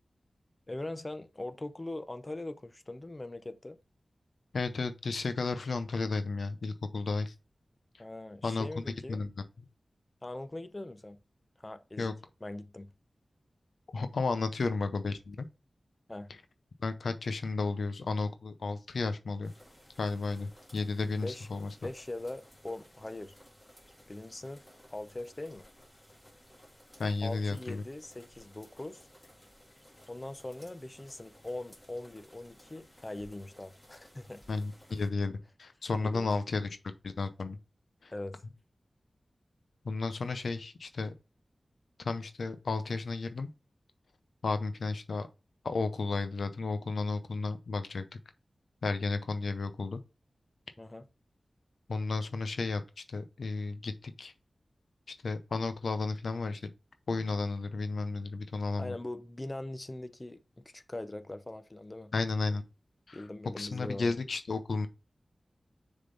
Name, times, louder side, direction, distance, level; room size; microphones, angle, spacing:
voice 1, 0.7-3.8 8.0-9.2 10.2-11.2 11.6-12.1 12.4-12.9 16.1-16.4 21.2-21.5 21.8-23.3 24.1-24.6 24.9-25.7 27.2-29.1 30.1-34.4 36.0-36.4 38.1-38.4 50.8-51.1 58.8-60.4 60.7-62.1 63.1-64.1, left 2 dB, 25° left, 0.6 m, -41 dB
voice 2, 4.5-7.3 8.4-8.8 9.1-9.3 12.0-12.1 13.9-15.5 16.8-19.5 20.0-21.7 27.0-27.8 34.5-37.6 38.0-38.1 39.8-41.1 42.0-43.5 44.4-45.3 45.6-48.0 48.8-50.0 51.9-54.3 55.2-56.7 57.1-59.0 62.1-62.6 63.1-63.2 63.6-64.9, left 3 dB, 90° left, 0.6 m, -33 dB
sound 1, 19.4-35.1, equal, 10° left, 1.9 m, -58 dB
6.6 x 3.6 x 3.9 m
wide cardioid pair, 85°, 0 cm